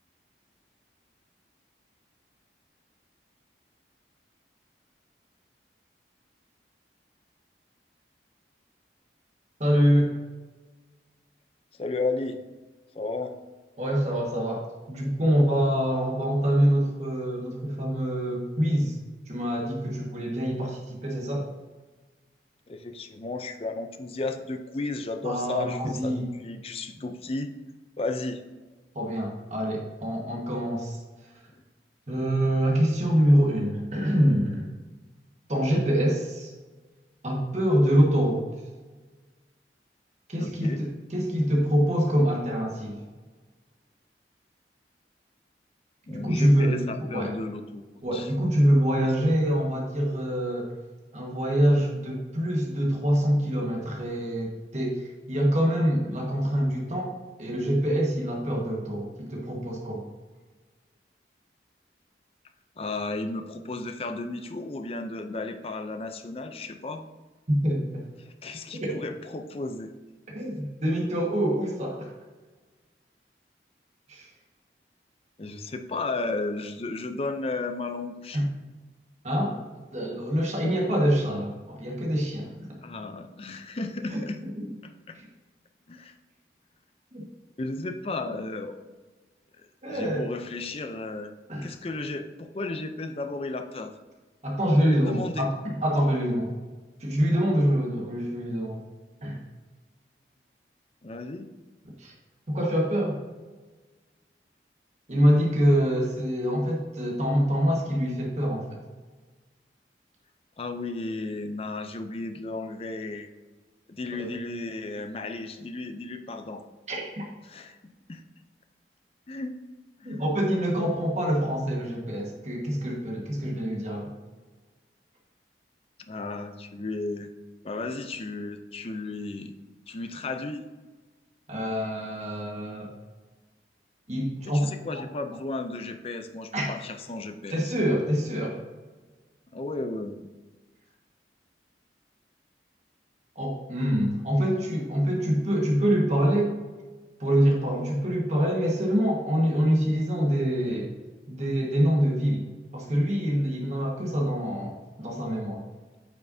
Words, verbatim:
Salut Ali, ça va? Ouais, ça va, ça va. Du coup, on va, on va entamer notre, euh, notre fameux quiz. Tu m'as dit que tu voulais bien y participer, c'est ça? Effectivement, je suis un enthousiaste de quiz, j'adore ça, je fais ça Vas-y, depuis que je suis tout petit. Vas-y. trop bien. Allez, on, on commence. Euh, la question numéro une. Ton G P S a peur de l'autoroute. Qu'est-ce Ok. qu'il te, qu'est-ce qu'il te propose comme alternative? Du Mon coup, tu veux, G P S du a coup, peur ouais, de ouais, du l'autoroute. coup, tu veux voyager, on va dire, euh, un voyage de plus de trois cents kilomètres. Et t'es- il y a quand même la contrainte du temps et le G P S, il a peur de l'autoroute. Il te propose quoi? Euh, il me propose de faire demi-tour ou bien de- d'aller par la nationale, je sais pas. Qu'est-ce qu'il pourrait me proposer? Demi-tour où? Où ça? Je sais pas, euh, je, je donne euh, ma langue au chat. Hein? Euh, Le chat, il n'y a pas de chat là. Il n'y a que des chiens. Ah. Je sais pas, euh, j'ai beau Eh, réfléchir. euh, qu'est-ce que le G... Pourquoi le G P S d'abord il a peur? Attends, je vais lui Je vais demander. Att- demander. Attends, je vais lui demander. Je, je lui demande ou je, me- je vais lui demander. Vas-y. Pourquoi tu as peur? Il m'a dit que c'est en fait ton, ton masque qui lui fait peur en fait. Ah oui, non, j'ai oublié de l'enlever. Dis-lui, dis-lui, euh, معليش, dis-lui, dis-lui pardon. En fait, il ne comprend pas le français, le G P S. Que- Qu'est-ce que je peux, qu'est-ce que je vais lui dire là? Ah, tu lui, bah vas-y, tu, tu lui, tu lui traduis. Euh, il- Mais en tu fait, sais quoi, j'ai pas besoin de G P S, moi je peux partir sans t'es G P S. sûr, t'es sûr. Ah ouais, ouais, ouais. En, hmm. En fait, tu, en fait, tu peux, tu peux lui parler, pour le dire pardon, tu peux lui parler, mais seulement en, en utilisant des, des, des noms de villes. Parce que lui, il, il n'a que ça dans, dans sa mémoire.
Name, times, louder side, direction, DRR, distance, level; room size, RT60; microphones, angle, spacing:
voice 1, 9.6-10.1 13.8-19.0 19.3-21.5 25.2-26.3 28.9-31.0 32.1-34.7 35.5-36.5 37.2-38.4 40.3-43.0 46.1-47.3 48.0-50.7 51.1-57.1 57.4-60.0 67.5-68.0 68.7-68.9 70.3-72.1 74.1-74.3 78.3-78.5 79.2-79.5 79.9-82.7 84.1-84.2 84.6-84.7 85.1-85.2 87.1-87.2 89.8-90.3 91.5-91.7 94.4-96.5 97.0-98.8 99.2-99.4 102.0-102.1 102.5-103.2 105.1-108.8 114.2-114.3 116.9-117.3 120.0-124.1 131.5-132.9 134.1-134.7 134.9-135.1 136.5-136.7 137.5-138.6 143.3-146.5 147.2-150.9 151.3-152.4 152.7-155.6, equal, 40° right, -2 dB, 1.5 m, -25 dB
voice 2, 11.7-12.4 12.9-13.4 22.7-27.5 28.0-28.4 40.4-40.9 46.1-48.3 49.0-49.1 62.8-67.0 68.2-69.9 75.4-78.4 82.8-84.4 84.8-85.2 85.9-86.1 87.6-88.8 89.9-91.3 91.6-93.9 94.8-95.5 101.0-101.5 110.6-113.3 113.9-116.6 117.4-118.2 119.3-119.5 120.0-120.2 126.1-127.3 127.6-129.5 129.9-130.6 134.5-137.7 139.5-140.3, left 3 dB, 35° left, 7 dB, 0.5 m, -34 dB
9.1 x 5.7 x 2.7 m, 1.3 s
head